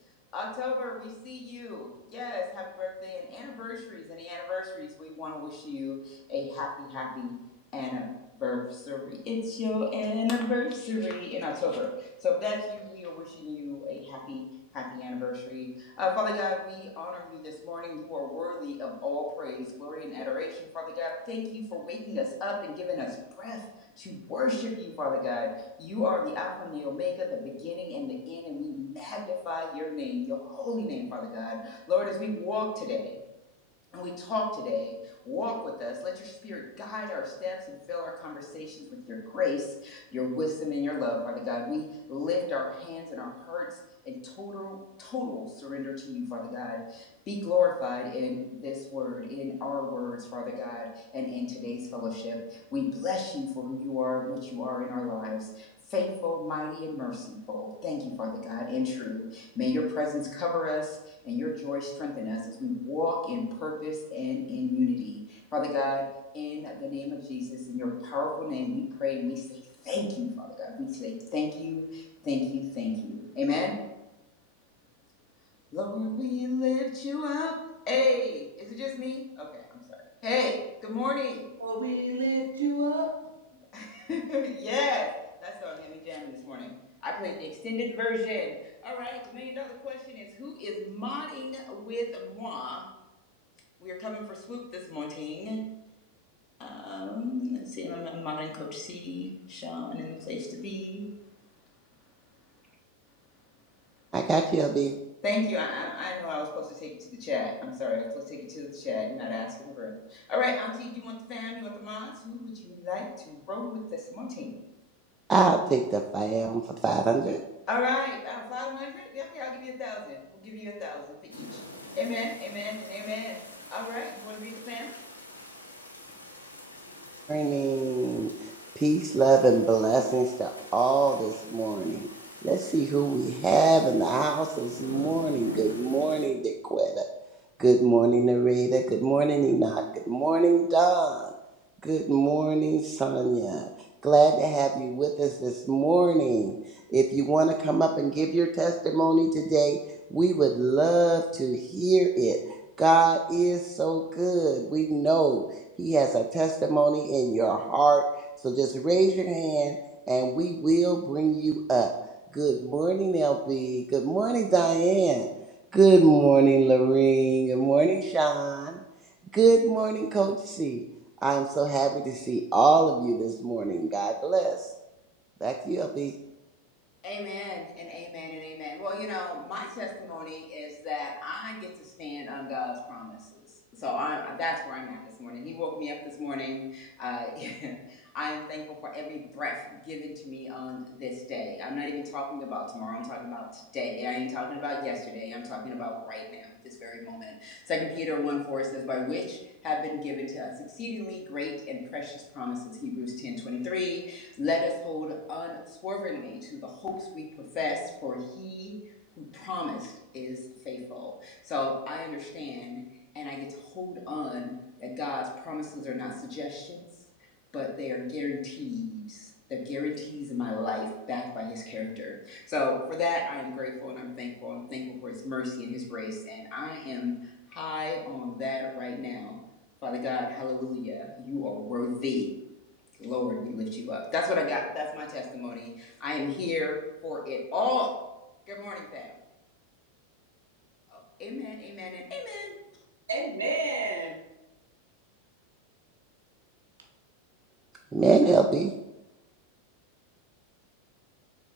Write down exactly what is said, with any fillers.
October, we see you. Yes, happy birthday and anniversaries. Any anniversaries, we want to wish you a happy, happy anniversary. It's your anniversary in October. So if that's you, we are wishing you a happy, happy anniversary. Uh, Father God, we honor you this morning. You are worthy of all praise, glory, and adoration. Father God, thank you for waking us up and giving us breath to worship you, Father God. You are the Alpha and the Omega, the beginning and the end, and we magnify your name, your holy name, Father God. Lord, as we walk today, and we talk today, walk with us. Let your spirit guide our steps and fill our conversations with your grace, your wisdom, and your love, Father God. We lift our hands and our hearts in total, total surrender to you, Father God. Be glorified in this word, in our words, Father God, and in today's fellowship. We bless you for who you are and what you are in our lives. Faithful, mighty, and merciful. Thank you, Father God, and true. May your presence cover us and your joy strengthen us as we walk in purpose and in unity. Father God, in the name of Jesus, in your powerful name, we pray and we say thank you, Father God. We say thank you, thank you, thank you. Amen? Lord, we lift you up. Hey, is it just me? Okay, I'm sorry. Hey, good morning. Lord, we lift you up. Yes. That's on Heavy Jam this morning. I played the extended version. All right, the million dollar question is, who is modding with moi? We are coming for Swoop this morning. Um, let's see, I'm modding Coach C, Sean in the place to be. I got you, L B. Thank you. I, I know I was supposed to take it to the chat. I'm sorry, I was supposed to take it to the chat and not ask for it. All right, Auntie, do you want the fam? You want the mods? Who would you like to roll with this morning? I'll take the fam for five hundred. All right, uh, five hundred? Yeah, okay, I'll give you a thousand. We'll give you a thousand for each. Amen, amen, amen. All right, you want to read the fam? Morning. Peace, love, and blessings to all this morning. Let's see who we have in the house this morning. Good morning, DeQuetta. Good morning, Narita. Good morning, Enoch. Good morning, Don. Good morning, Sonia. Glad to have you with us this morning. If you want to come up and give your testimony today, we would love to hear it. God is so good. We know he has a testimony in your heart. So just raise your hand and we will bring you up. Good morning, L B. Good morning, Diane. Good morning, Lorene. Good morning, Sean. Good morning, Coach C. I'm so happy to see all of you this morning. God bless. Back to you, L B. Amen and amen and amen. Well, you know, my testimony is that I get to stand on God's promises. So I, that's where I'm at this morning. He woke me up this morning. Uh, I am thankful for every breath given to me on this day. I'm not even talking about tomorrow. I'm talking about today. I ain't talking about yesterday. I'm talking about right now, this very moment. Second Peter one four says, by which have been given to us exceedingly great and precious promises. Hebrews ten twenty-three, let us hold unswervingly to the hopes we profess, for he who promised is faithful. So I understand and I get to hold on that God's promises are not suggestions, but they are guarantees. They're guarantees in my life backed by his character. So for that, I am grateful and I'm thankful. I'm thankful for his mercy and his grace. And I am high on that right now. Father God, hallelujah. You are worthy. Lord, we lift you up. That's what I got. That's my testimony. I am here for it all. Good morning, fam. Oh, amen, amen, and amen. Amen. Amen, L B.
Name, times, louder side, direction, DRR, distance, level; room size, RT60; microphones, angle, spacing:
voice 1, 0.3-7.4 7.7-8.1 8.3-14.4 14.7-23.6 24.0-33.2 33.9-66.1 66.3-73.8 75.7-77.6 77.9-81.5 83.7-85.1 85.4-86.7 87.0-92.9 93.8-95.6 96.6-101.1 105.2-114.5 117.7-121.6 121.9-123.4 123.7-124.9 177.0-183.5 183.7-212.8 213.1-214.5 214.8-216.9 217.5-229.4 229.8-232.3 233.0-237.9 238.5-239.1 240.9-242.6, left 3 dB, 30° left, 0 dB, 1.0 m, -33 dB
voice 2, 81.6-83.1 243.1-244.2, right 2 dB, 75° right, 1 dB, 0.7 m, -29 dB
voice 3, 104.1-104.9 115.3-117.4 127.3-132.1 132.4-137.1 137.6-141.3 141.8-143.7 144.0-146.6 146.9-149.8 150.1-152.4 152.8-155.4 155.8-159.8 160.1-161.9 162.3-165.3 165.7-168.8 169.3-170.8 171.2-174.7 175.4-176.1 247.9-248.7, right 3 dB, 15° right, 2 dB, 0.3 m, -24 dB
sound 1, 121.3-136.3, left 1 dB, 85° left, 0.5 m, -43 dB
3.4 x 3.4 x 4.0 m, 0.95 s
figure-of-eight pair, 90°, 0 cm